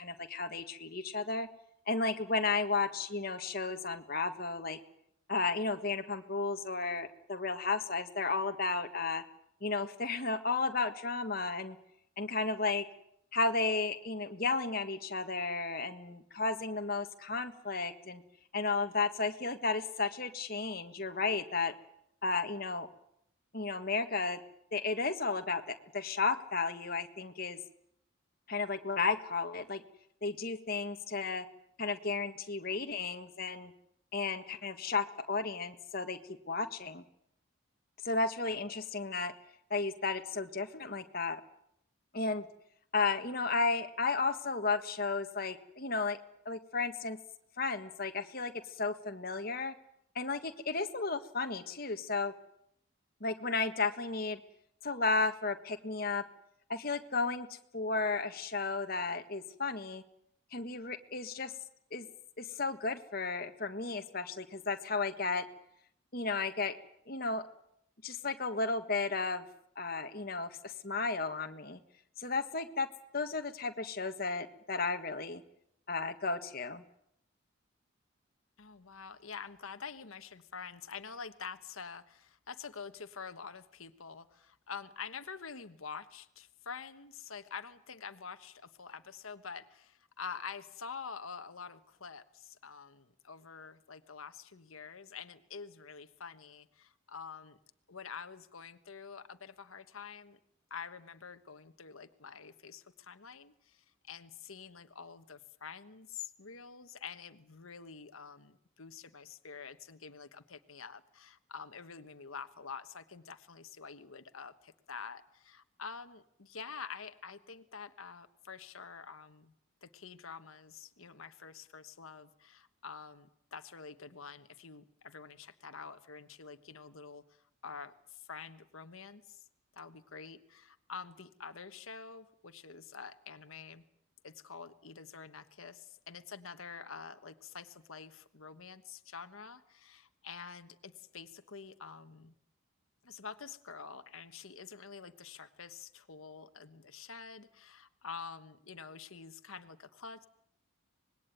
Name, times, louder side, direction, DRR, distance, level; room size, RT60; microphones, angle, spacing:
voice 1, 0.0-1.5 1.9-4.8 5.3-9.2 9.6-11.8 12.2-12.8 13.3-18.2 18.5-21.7 22.2-22.9 23.5-24.4 24.7-27.6 28.5-29.8 30.2-31.4 31.8-33.7 34.1-37.0 38.0-39.3 39.7-41.4 42.1-42.5 42.9-46.2 46.4-47.2 47.6-48.5 48.8-49.7 50.1-52.3 53.2-54.4 54.8-56.2 56.7-57.5 57.7-60.0 60.5-61.5 61.9-62.1 62.4-65.4 66.1-66.7 67.1-67.4 68.0-69.5 69.7-71.8 72.2-72.9 73.1-75.4 75.9-76.8, left 4 dB, 45° left, 6 dB, 1.6 m, -33 dB
voice 2, 78.6-97.6 97.9-100.4 100.7-119.5 119.8-129.4 129.7-133.8 134.2-142.3 143.0-150.3, left 6 dB, 85° left, 9 dB, 1.3 m, -47 dB
25.5 x 20.5 x 9.2 m, 0.74 s
head